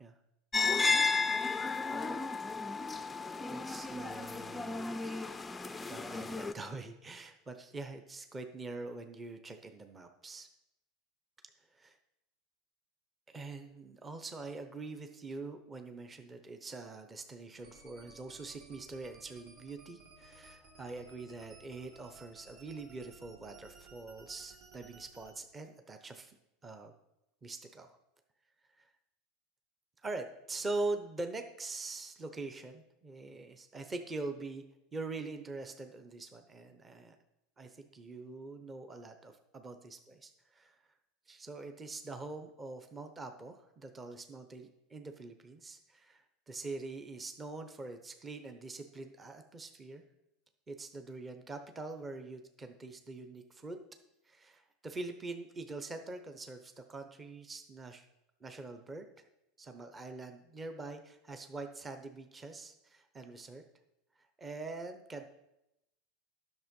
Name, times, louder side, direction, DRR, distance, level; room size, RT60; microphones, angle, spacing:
sound 1, 0.5-6.5, left 4 dB, 10° left, 0.4 m, -33 dB
voice 1, 3.5-5.2 5.9-10.5 11.7-11.9 13.3-26.4 26.6-26.9 27.4-28.0 28.8-28.9 30.0-34.6 34.9-37.2 37.6-40.7 41.3-50.0 50.7-53.8 54.3-58.0 58.4-59.1 59.6-63.6 64.4-65.3, right 3 dB, 15° right, 6 dB, 0.9 m, -44 dB
sound 2, 17.6-25.3, right 3 dB, 55° right, 2.1 m, -57 dB
11.0 x 6.4 x 5.3 m, 0.88 s
supercardioid pair, 135°, 0 cm